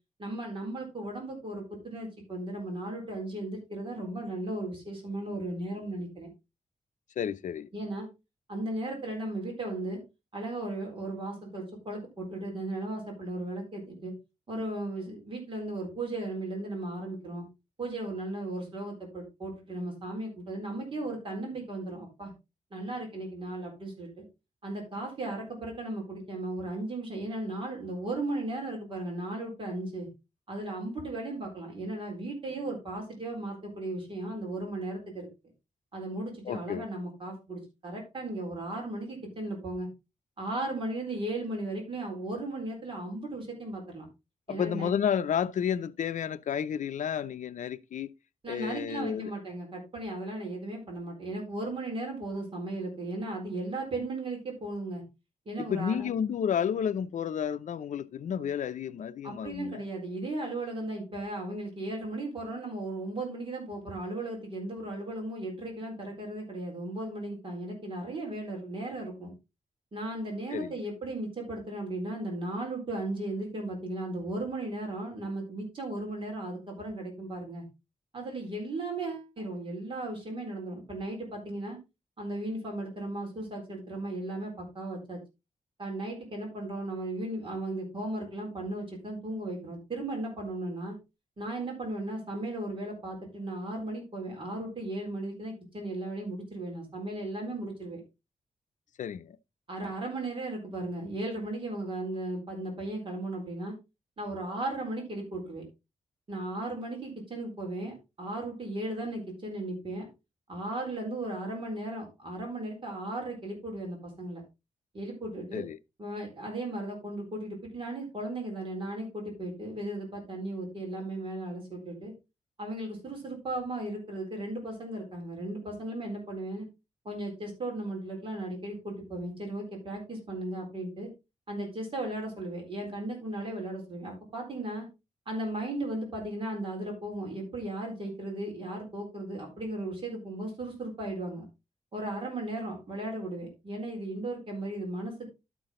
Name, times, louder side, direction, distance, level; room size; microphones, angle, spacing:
voice 1, 0.2-6.3 7.7-8.1 8.5-10.0 10.3-14.1 14.5-17.4 17.8-22.3 22.7-24.2 24.6-30.1 30.5-35.3 35.9-39.9 40.4-44.1 44.5-44.9 48.4-55.0 55.5-56.1 59.2-69.3 69.9-77.6 78.1-81.8 82.2-85.2 85.8-91.0 91.4-98.0 99.7-103.7 104.2-105.6 106.3-110.1 110.5-114.4 114.9-115.6 116.0-122.1 122.6-126.6 127.0-131.1 131.5-134.9 135.3-141.4 141.9-145.3, right 1 dB, 40° right, 4.1 m, -36 dB
voice 2, 7.2-7.7 36.5-36.9 44.5-48.1 48.5-49.3 55.6-59.8 70.5-70.7 99.0-99.4 115.5-115.8, left 8 dB, 65° left, 0.6 m, -31 dB
11.5 x 6.1 x 3.7 m
wide cardioid pair, 160°, 14 cm